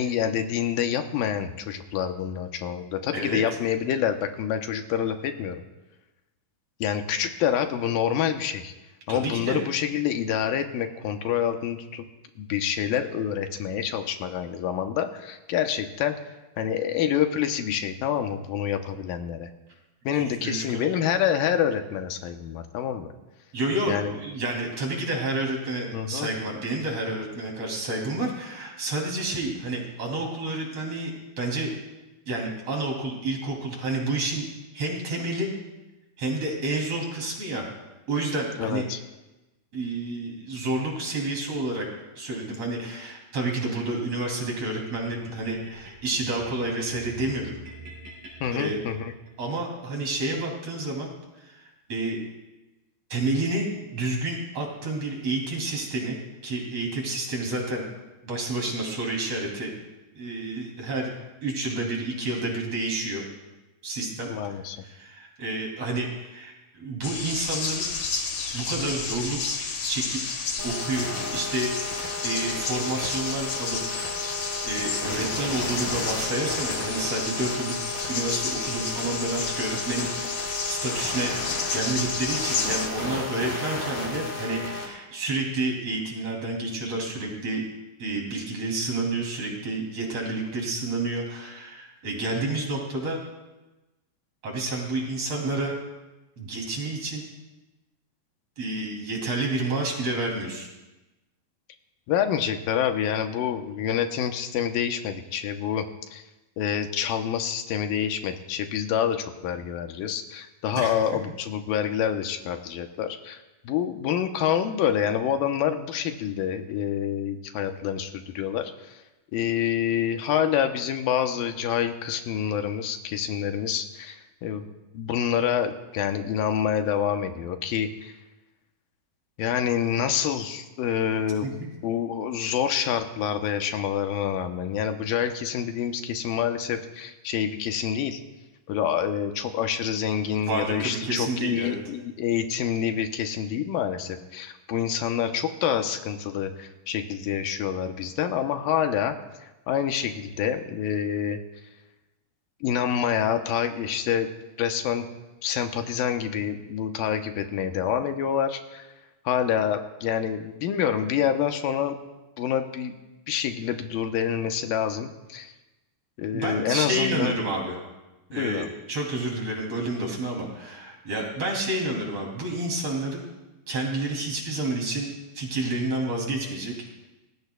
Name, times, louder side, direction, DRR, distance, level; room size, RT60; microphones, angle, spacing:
voice 1, 0.0-5.6 6.8-8.7 9.1-12.1 12.4-16.1 16.6-19.5 20.1-23.1 23.9-24.2 25.9-26.3 38.6-39.0 48.4-49.1 64.3-64.8 102.1-105.9 106.1-106.2 106.6-119.0 119.3-124.7 124.9-128.1 129.4-131.5 131.8-138.2 138.7-149.1 149.4-151.4 152.6-154.3 154.6-155.1 155.4-158.9 159.3-162.0 162.4-163.0 163.3-165.5 166.2-167.3 168.4-168.7, left 9 dB, 85° left, 6 dB, 2.6 m, -27 dB
voice 2, 3.1-3.4 9.1-9.6 20.1-20.8 23.5-31.7 32.3-34.4 34.7-35.5 36.2-37.7 38.1-38.9 39.7-41.9 42.2-47.5 48.5-48.8 49.4-51.1 51.4-52.2 53.1-57.8 58.2-59.7 60.2-61.1 61.4-63.2 63.8-64.3 64.8-67.9 68.5-69.4 69.9-70.2 70.6-71.1 71.3-74.1 74.6-77.8 78.1-81.3 81.7-87.6 88.0-93.2 94.4-95.7 96.4-97.3 98.6-100.7 110.7-110.9 131.4-131.7 140.5-141.8 166.3-167.8 168.3-173.3 173.7-175.1 175.3-176.7, right 2 dB, 45° right, 0 dB, 3.9 m, -29 dB
sound 1, 44.9-49.3, right 2 dB, 75° right, 8.5 m, -46 dB
sound 2, 67.0-82.9, left 4 dB, 50° left, 2.0 m, -31 dB
sound 3, 70.6-84.9, left 2 dB, 35° left, 5.1 m, -34 dB
25.5 x 19.0 x 2.3 m, 1.1 s
omnidirectional pair, 4.0 m